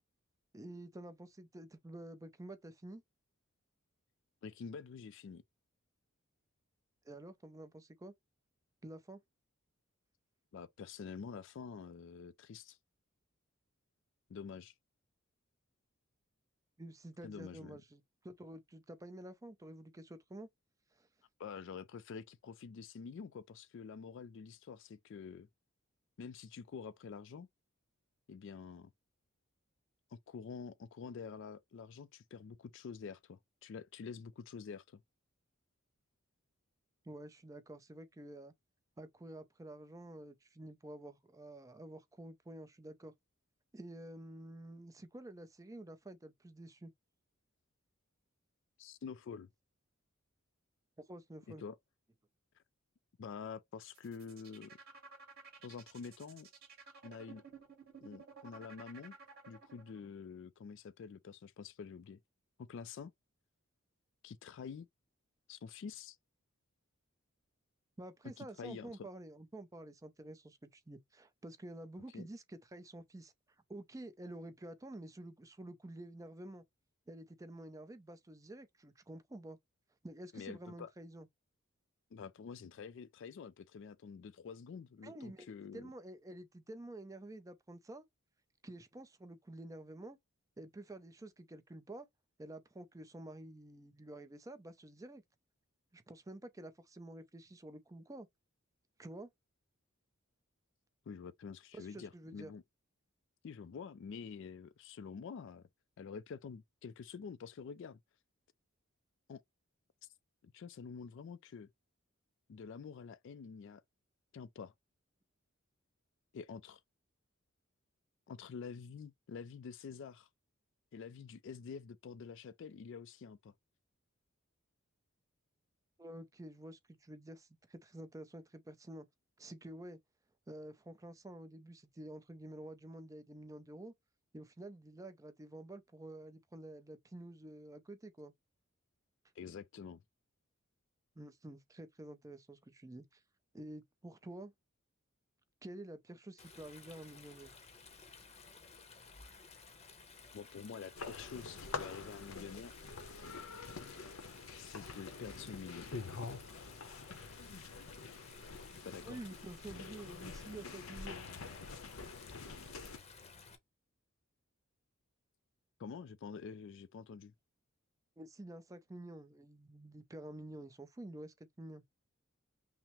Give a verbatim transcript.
Et t'en as pensé, t'as- t'as- bah, Breaking Bad, t'as fini? Breaking Bad, oui, j'ai fini. Et alors, t'en as pensé quoi? De la fin? Bah, personnellement, la fin, euh, triste. Dommage. Et Très C'est-à-dire, dommage même. dommage. Toi, t'aurais- tu t'as pas aimé la fin? T'aurais voulu qu'elle soit autrement? Bah, j'aurais préféré qu'il profite de ses millions, quoi, parce que la morale de l'histoire, c'est que même si tu cours après l'argent, eh bien, en courant, en courant derrière la- l'argent, tu perds beaucoup de choses derrière toi. Tu, la- tu laisses beaucoup de choses derrière toi. Ouais, je suis d'accord. C'est vrai que euh, à courir après l'argent, euh, tu finis pour avoir, à- avoir couru pour rien. Je suis d'accord. Et euh, c'est quoi la, la série où la fin est le plus déçu? Snowfall. Pourquoi Et Snowfall? toi? Bah, parce que dans un premier temps, on a une, on, on a la maman, du coup, de, comment il s'appelle, le personnage principal, j'ai oublié. Donc, la Saint, qui trahit son fils, Bah après enfin, qui ça, ça, on trahit peut en entre, parler. On peut en parler. C'est intéressant ce que tu dis. Parce qu'il y en a beaucoup qui ok, disent qu'elle trahit son fils. Ok, elle aurait pu attendre, mais sur le, sur le coup de l'énervement, elle était tellement énervée que bastos direct. Tu, tu comprends pas? Donc, est-ce que mais c'est elle peut vraiment une pas. trahison? Bah, pour moi, c'est une trahi- trahison. Elle peut très bien attendre deux trois secondes, le Oui, temps mais elle était que. tellement, elle, elle était tellement énervée d'apprendre ça que je pense sur le coup de l'énervement, elle peut faire des choses qu'elle calcule pas. Elle apprend que son mari lui arrivait ça, bastos direct. Je pense même pas qu'elle a forcément réfléchi sur le coup ou quoi. Tu vois? Oui, je vois très bien ce que Je sais pas tu si veux tu vois ce que dire. je veux Mais dire. bon, si je vois, mais euh, selon moi, euh, elle aurait pu attendre quelques secondes parce que regarde, en- tu vois, ça nous montre vraiment que de l'amour à la haine, il n'y a qu'un pas. Et entre, entre la vie, la vie de César et la vie du S D F de Porte de la Chapelle, il y a aussi un pas. Ok, je vois ce que tu veux dire, c'est très très intéressant et très pertinent. C'est que ouais, euh, Franklin Saint au début c'était entre guillemets le roi du monde, il avait des millions d'euros, et au final il est là à gratter vingt balles pour euh, aller prendre la, la pinouse euh, à côté quoi. Exactement. Mhm, très très intéressant ce que tu dis. Et pour toi, quelle est la pire chose qui peut arriver à un millionnaire? Moi, pour moi, la pire chose qui peut arriver à un millionnaire, c'est de perdre son million. T'es pas Oui, d'accord? il faut s'habiller, réussir à s'habiller. Comment? J'ai pas, euh, j'ai pas entendu. Mais s'il a cinq millions, il, il perd un million, il s'en fout, il lui reste quatre millions.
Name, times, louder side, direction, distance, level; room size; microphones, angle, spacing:
voice 1, 0.5-3.0 7.0-8.1 8.8-9.2 16.8-20.5 20.9-21.1 37.1-38.5 39.0-43.1 43.7-46.9 51.0-51.6 68.0-73.3 73.7-76.6 77.1-79.6 80.0-81.3 85.0-88.0 88.6-90.2 90.6-92.1 92.4-95.2 95.9-98.3 99.0-99.3 101.7-102.5 126.0-129.1 129.4-130.0 130.5-133.9 134.3-138.3 141.2-143.2 143.5-144.5 145.6-147.5 159.1-161.2 168.2-171.8, right 1 dB, 15° right, 0.5 m, -50 dB
voice 2, 4.4-5.4 10.5-12.8 14.3-14.7 17.2-17.8 21.4-25.5 26.2-27.5 28.3-28.9 30.1-35.0 48.8-49.5 51.6-51.8 52.6-52.7 53.2-54.8 55.6-56.5 57.0-57.4 58.0-59.2 59.5-62.2 62.6-63.1 64.2-64.9 65.5-66.2 68.4-69.1 72.1-72.3 80.3-80.9 82.1-85.9 101.1-102.6 103.4-105.6 106.0-108.0 109.3-109.4 110.0-110.1 110.4-111.7 112.5-113.8 114.3-114.7 116.3-116.8 118.3-120.3 120.9-123.5 139.4-140.0 150.3-152.7 154.6-155.9 158.8-159.2 165.8-167.3, left 6 dB, 60° left, 0.3 m, -47 dB
sound 1, 53.8-60.1, right 5 dB, 50° right, 2.1 m, -54 dB
Stream, 146.4-163.5, left 4 dB, 30° left, 0.8 m, -56 dB
sound 2, 151.0-163.0, left 4 dB, 85° left, 0.8 m, -46 dB
5.7 x 2.0 x 3.0 m
head